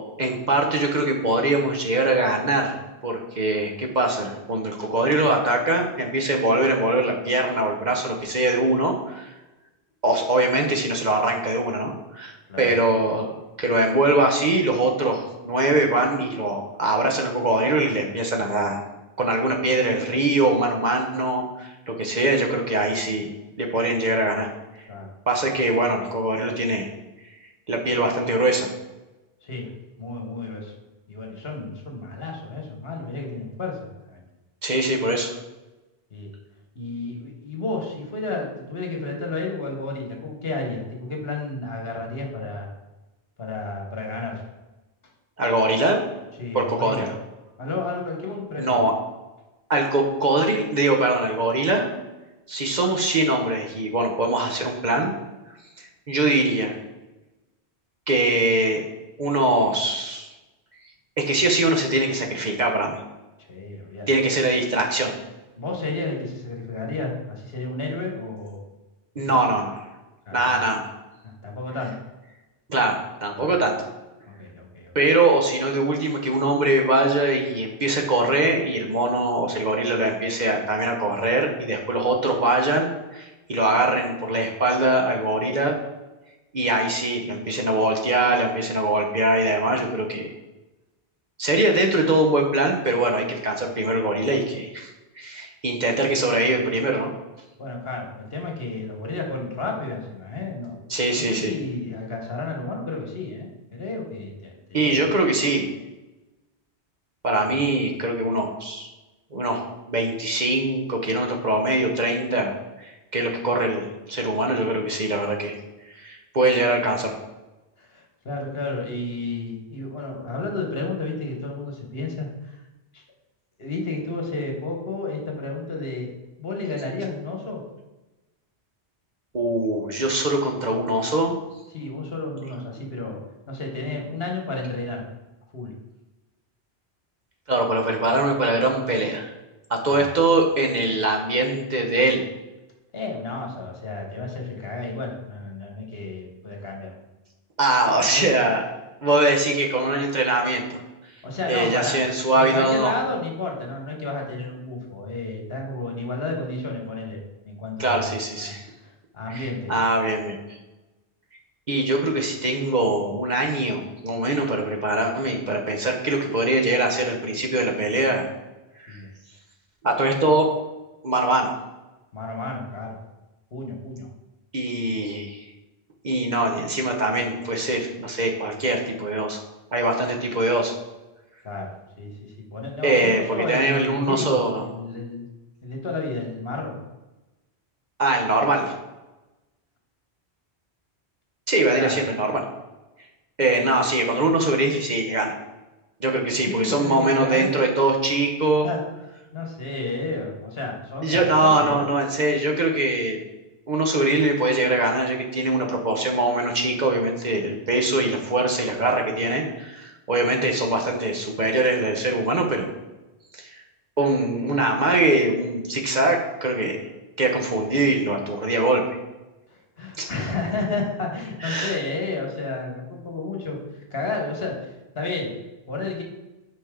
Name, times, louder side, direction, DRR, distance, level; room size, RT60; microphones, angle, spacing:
voice 1, 0.0-2.8 3.0-9.3 10.0-13.3 13.6-18.8 19.2-23.3 23.6-24.5 25.3-26.9 27.7-28.7 34.6-35.4 45.4-46.1 46.5-47.0 48.6-48.9 49.7-51.9 52.5-55.1 56.1-56.8 58.1-58.9 59.2-60.3 61.2-63.0 64.1-65.1 69.2-69.8 70.3-70.8 72.7-73.8 74.9-85.8 86.5-90.3 91.4-94.9 95.2-97.1 100.9-101.5 104.7-105.7 107.2-108.9 109.3-112.5 112.8-115.6 115.9-117.1 129.3-131.3 137.5-139.3 139.7-142.2 147.6-148.6 149.0-150.8 151.5-152.9 157.8-158.6 159.3-160.4 161.7-168.3 168.8-169.0 169.8-170.5 171.0-171.5 174.5-175.4 176.0-179.4 179.7-180.7 182.8-184.6 188.0-188.7 191.5-192.4 193.4-195.3 196.0-198.7 201.0-203.2 203.7-212.7 213.3-213.6 214.0-216.8 217.2-219.0 220.0-220.1 221.4-221.8, right 2 dB, 45° right, 2 dB, 1.0 m, -22 dB
voice 2, 30.0-30.7 31.1-34.2 36.1-36.3 36.7-42.7 43.4-44.4 46.4-47.1 47.6-48.8 63.5-64.1 65.6-68.6 69.3-69.6 70.3-70.6 71.2-71.9 73.4-73.5 74.3-74.9 97.6-105.0 107.4-107.5 117.8-122.5 122.9-123.0 123.6-126.1 126.4-127.6 131.7-133.2 133.5-135.0 135.5-135.7 139.9-140.2 142.9-146.9 147.9-148.4 151.2-152.0 152.3-157.2 157.4-158.1 158.4-158.6 158.8-159.7 168.9-169.1 172.1-173.0 173.5-174.1 181.4-181.7 182.0-185.3 185.6-186.8 191.7-192.0 196.3-197.5 198.6-198.8 199.3-201.8 219.5-223.6 223.9-225.3 225.7-226.0, left 3 dB, 65° left, 1 dB, 1.6 m, -31 dB
8.3 x 5.3 x 3.7 m, 1.1 s
omnidirectional pair, 1.1 m